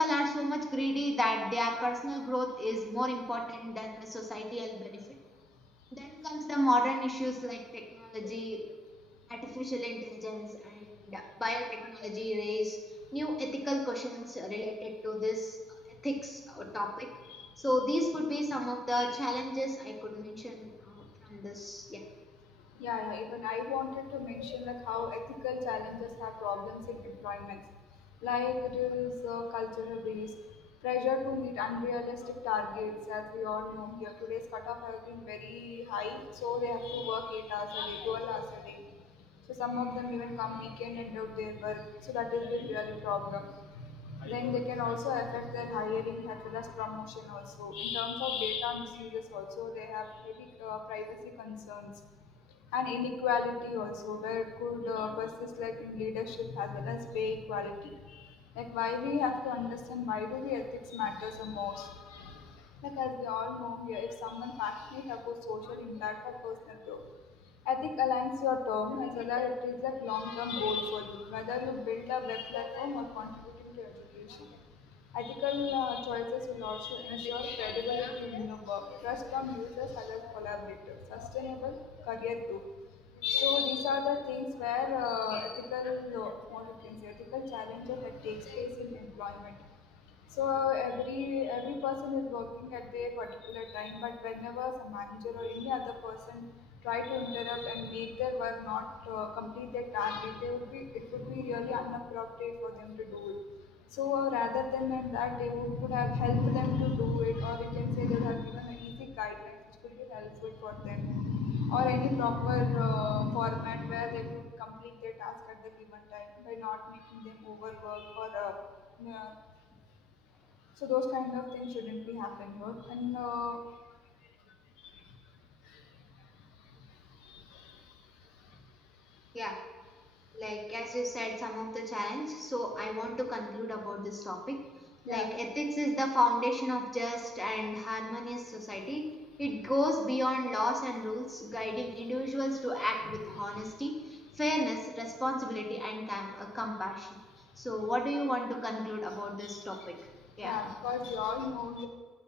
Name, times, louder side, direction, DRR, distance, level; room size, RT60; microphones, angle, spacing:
voice 1, 0.0-5.0 5.9-8.6 9.3-12.8 13.1-15.6 16.0-17.1 17.6-22.0 129.3-129.5 130.3-134.6 135.1-139.0 139.4-147.2 147.6-149.9 150.4-150.5, left 1 dB, 15° left, 2 dB, 1.6 m, -33 dB
voice 2, 22.8-27.6 28.2-30.3 30.8-34.4 34.7-38.8 39.6-41.8 42.1-43.5 44.0-50.0 50.6-51.0 51.4-51.9 52.7-57.7 58.6-60.6 60.9-62.4 62.8-66.5 66.9-67.0 67.7-73.3 73.6-74.4 75.1-81.8 82.1-82.6 83.2-89.5 90.4-96.4 96.8-100.8 101.1-103.3 104.0-109.5 110.0-114.4 115.0-115.3 116.1-116.8 117.1-118.5 119.0-119.3 120.8-123.6 135.1-135.3 143.5-143.6 149.4-149.6 150.4-151.9, left 6 dB, 65° left, 7 dB, 0.8 m, -34 dB
8.0 x 5.7 x 5.7 m, 1.4 s
figure-of-eight pair, 50°, 0 cm